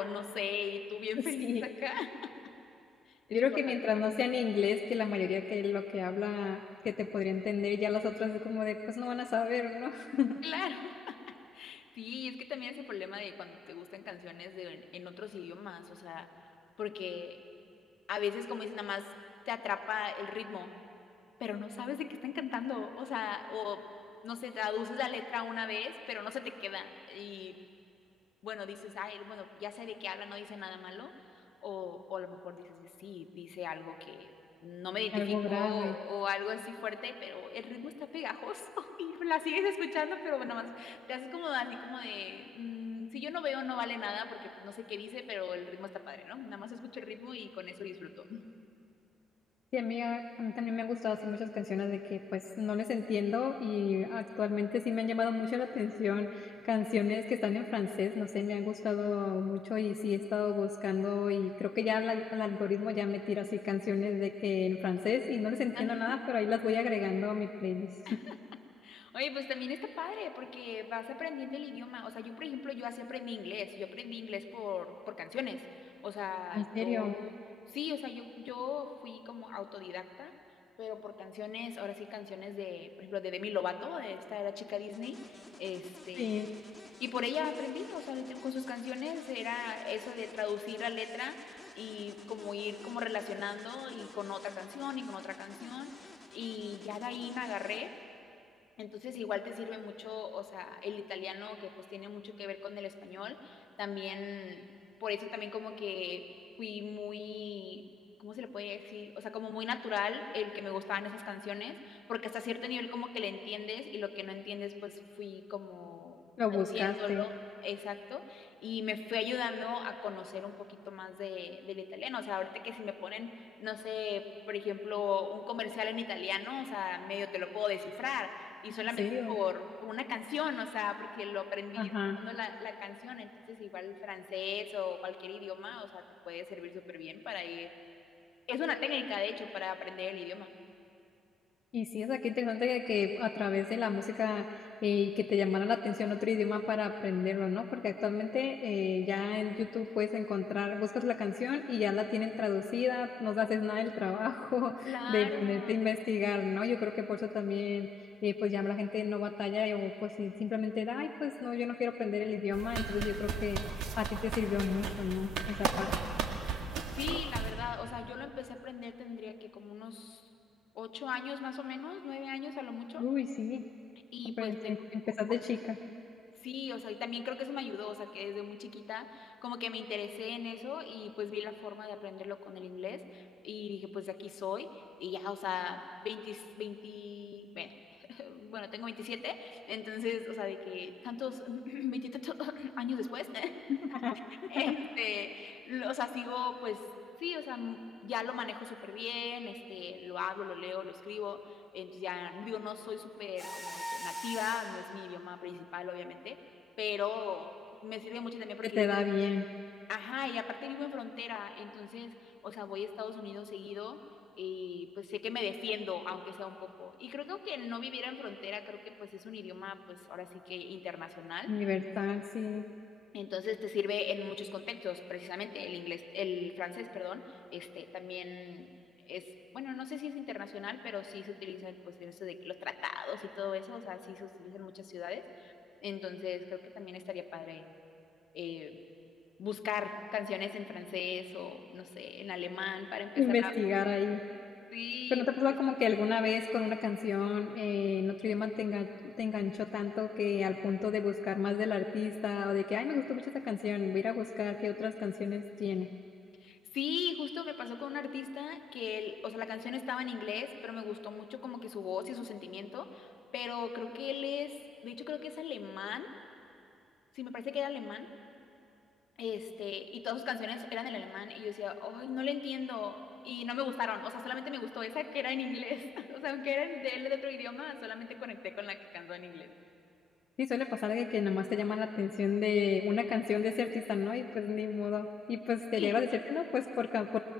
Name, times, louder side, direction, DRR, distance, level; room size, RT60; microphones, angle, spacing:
voice 1, 0.0-2.3 3.3-3.5 3.9-4.0 10.4-16.3 16.8-17.4 18.1-19.1 19.5-20.7 21.4-23.9 24.2-27.6 28.4-31.1 31.6-34.3 34.6-48.4 65.7-66.1 68.1-68.4 68.8-75.6 76.0-77.3 77.7-80.3 80.8-86.2 87.0-97.9 98.8-104.6 105.0-106.3 106.6-107.8 108.2-116.2 116.5-117.3 117.6-123.3 123.6-137.7 138.5-140.5 154.8-155.8 166.9-170.3 170.8-173.0 174.1-174.9 176.4-187.8 188.1-193.6 194.5-196.9 197.2-206.4 206.8-207.5 207.8-208.9 209.9-212.1 212.4-214.0 214.4-221.5 223.1-228.7 229.1-235.5 235.8-237.7 238.3-238.8 239.4-243.5 244.7-245.3 256.4-266.1 267.1-268.1 269.2-279.5 285.8-286.0, left 8 dB, 75° left, 6 dB, 1.6 m, -39 dB
voice 2, 3.3-10.4 35.1-36.0 49.7-68.2 76.5-77.1 86.2-86.5 116.4-117.2 128.7-129.3 131.8-132.2 141.7-165.9 173.0-173.6 174.2-175.8 193.7-194.2 208.6-209.5 221.5-222.6 243.2-244.2 245.1-248.9 249.2-255.9 280.4-287.2, left 7 dB, 60° left, 5 dB, 0.9 m, -32 dB
sound 1, 84.9-97.8, left 3 dB, 20° left, 4.7 m, -54 dB
sound 2, 162.5-167.5, right 5 dB, 85° right, 2.0 m, -36 dB
Mechanisms, 203.4-204.8, equal, ahead, 4.7 m, -41 dB
28.5 x 20.5 x 7.4 m, 2.6 s
cardioid pair, 90°, 0 cm